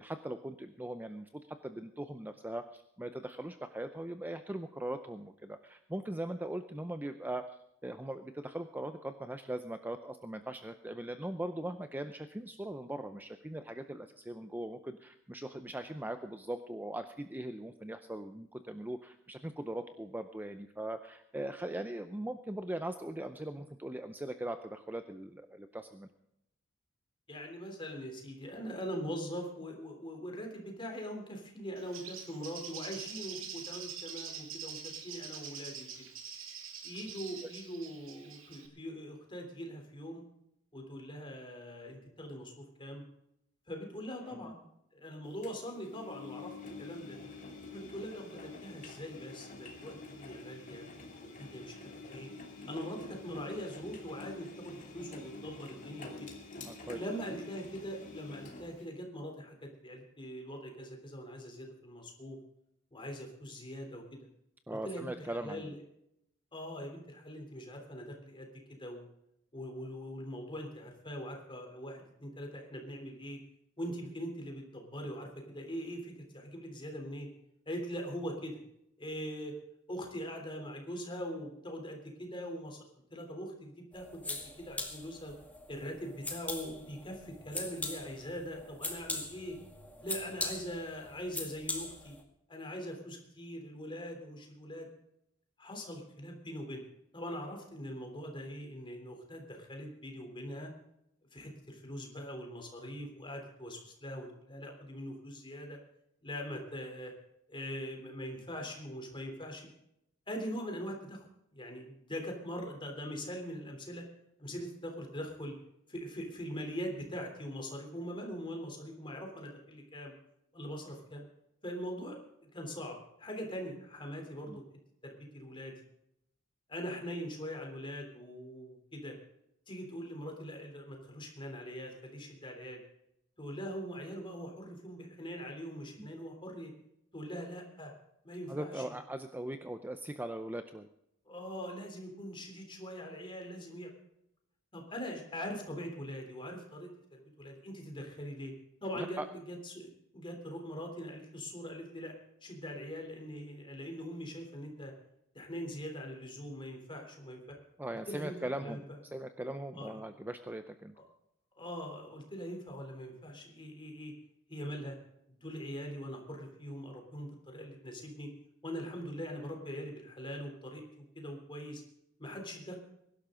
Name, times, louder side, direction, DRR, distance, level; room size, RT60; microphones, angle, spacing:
voice 1, 0.0-7.4 7.8-26.1 44.3-44.5 56.6-57.0 64.7-65.7 124.5-124.6 136.0-136.1 138.5-140.9 149.0-149.3 157.8-160.9, right 1 dB, 10° right, 8 dB, 0.6 m, -40 dB
voice 2, 27.3-36.1 36.8-40.2 40.7-43.0 43.7-46.5 46.8-47.2 47.7-50.9 51.2-52.3 52.7-56.3 56.9-62.4 62.9-64.3 64.7-65.8 66.5-69.1 69.5-73.4 73.8-77.3 77.6-78.6 79.0-79.6 79.9-82.8 83.1-85.3 85.7-89.6 90.0-92.1 92.5-94.9 95.6-96.8 97.1-100.7 101.3-105.8 106.2-107.1 107.5-109.7 110.3-111.3 111.5-114.0 114.4-115.5 115.9-120.1 120.5-121.2 121.6-122.2 122.5-124.6 125.0-125.7 126.7-129.2 129.7-132.8 133.4-136.7 137.1-137.9 138.2-138.9 141.2-143.9 144.7-148.5 148.8-149.2 149.5-152.1 152.4-154.9 155.3-157.5 158.1-158.8 159.7-159.9 161.6-164.1 164.5-164.9 165.4-168.3 168.6-171.8 172.2-172.8, equal, 25° left, 3 dB, 3.4 m, -42 dB
Bird, 31.8-38.7, right 7 dB, 85° right, 2.5 m, -45 dB
Engine, 45.4-58.8, left 3 dB, 40° left, 2.9 m, -47 dB
sound 1, 83.9-92.2, left 2 dB, 10° left, 2.0 m, -41 dB
21.5 x 12.0 x 3.8 m, 0.80 s
head